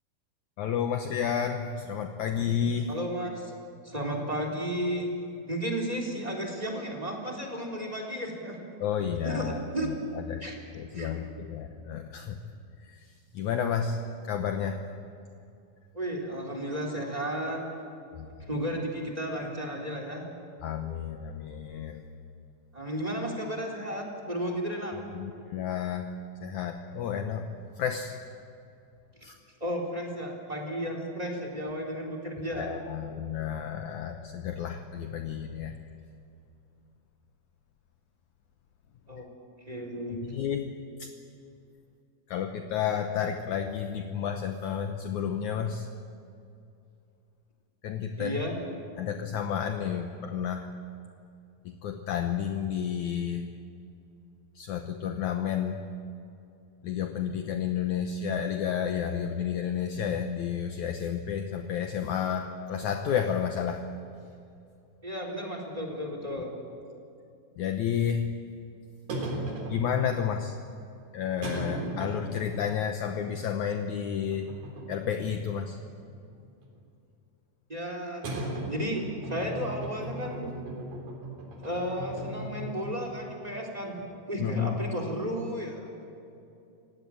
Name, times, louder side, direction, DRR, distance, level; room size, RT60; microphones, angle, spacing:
voice 1, 0.6-2.9 8.8-10.5 10.7-12.4 12.9-13.0 13.3-14.0 14.3-14.8 18.2-18.3 20.6-22.0 25.1-26.1 26.4-27.5 27.8-28.1 29.2-29.3 32.6-35.8 40.3-40.7 41.0-41.1 42.3-45.9 47.8-48.4 49.0-50.7 51.7-53.5 54.6-55.8 56.8-63.8 67.6-68.3 69.7-70.6 71.1-74.5 74.9-75.8 84.4-84.8, left 8 dB, 70° left, 6 dB, 2.0 m, -31 dB
voice 2, 2.9-3.5 3.8-5.1 5.5-8.6 9.2-9.9 10.4-10.6 10.9-11.1 15.9-17.6 18.5-20.3 22.7-25.0 29.6-32.7 39.1-39.3 39.6-40.2 48.2-48.6 65.0-66.5 77.7-78.3 78.7-80.5 81.5-84.0 84.3-85.9, equal, 10° right, 2 dB, 3.5 m, -33 dB
sound 1, 67.9-68.0 69.1-70.4 71.4-72.7 73.1-73.2 74.3-75.6 75.9-76.8 78.2-83.2 83.4-83.5 84.0-84.1 84.4-85.0, right 1 dB, 55° right, 5.1 m, -37 dB
29.0 x 16.5 x 9.0 m, 2.6 s
omnidirectional pair, 4.2 m